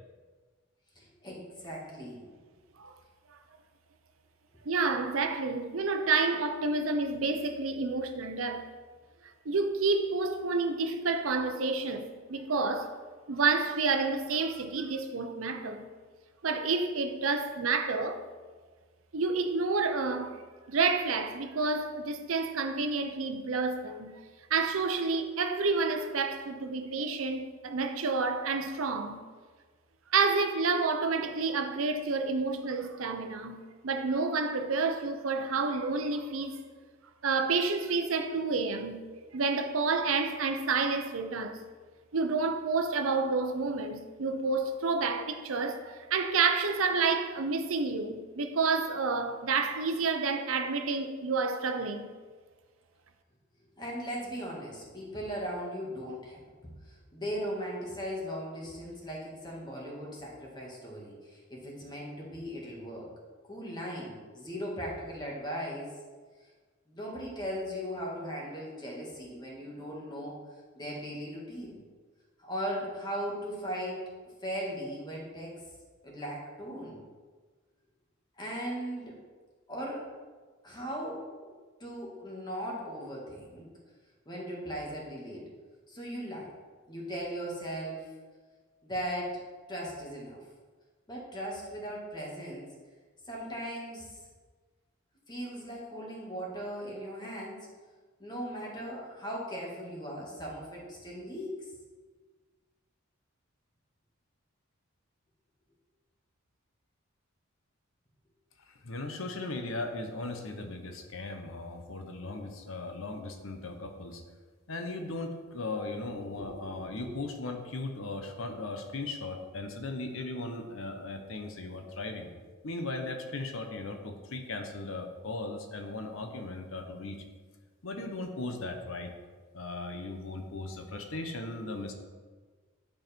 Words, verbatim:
Exactly. Yeah, exactly. You know, time optimism is basically emotional depth. You keep postponing difficult conversations because once we are in the same city, this won't matter. But if it does matter, you ignore uh, red flags because distance conveniently blurs them. And socially, everyone expects you to be patient, mature, and strong, as if love automatically upgrades your emotional stamina. But no one prepares you for how lonely feels, uh, patience feels at two a m when the call ends and silence returns. You don't post about those moments. You post throwback pictures, and captions are like uh, missing you because uh, that's easier than admitting you are struggling. And let's be honest, people around you don't help. They romanticize long distance like it's some Bollywood sacrifice story. If it's meant to be, it'll work. Cool line. Zero practical advice. Nobody tells you how to handle jealousy when you don't know their daily routine, or how to fight fairly when texts lack tone, and or how to not overthink when replies are delayed. So you lie. You tell yourself that trust is enough. But trust without presence sometimes feels like holding water in your hands. No matter how careful you are, some of it still leaks. You know, social media is honestly the biggest scam uh, for the longest, uh, long distance uh, couples. And you don't, uh, you know, uh, uh, you post one cute uh, shot, uh, screenshot, and suddenly everyone uh, uh, thinks you are thriving. Meanwhile, that screenshot, you know, took three cancelled uh, calls and one argument uh, to reach. But you don't post that, right? Uh, you won't post the frustration, the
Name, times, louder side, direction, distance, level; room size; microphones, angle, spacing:
voice 1, 1.0-2.2 53.8-56.5 56.8-63.1 63.5-65.9 66.9-70.4 70.8-71.8 72.4-74.1 74.4-75.5 76.0-77.0 78.4-79.2 79.7-80.1 80.6-81.5 81.8-83.7 84.3-85.5 85.9-86.5 86.9-88.1 88.8-89.4 89.7-90.4 91.1-92.7 93.3-94.2 95.3-97.6 98.2-101.6 116.4-117.2, equal, 20° left, 2.0 m, -38 dB
voice 2, 4.6-8.7 9.4-13.0 13.3-15.9 16.4-18.2 19.1-20.4 20.7-24.1 24.5-29.2 30.1-36.6 37.2-41.6 42.1-52.1, right 4 dB, 80° right, 0.7 m, -29 dB
voice 3, 108.6-114.2 114.7-122.3 122.6-127.2 127.8-129.1 129.5-131.9, left 2 dB, 75° left, 0.9 m, -38 dB
10.5 x 4.8 x 4.5 m
head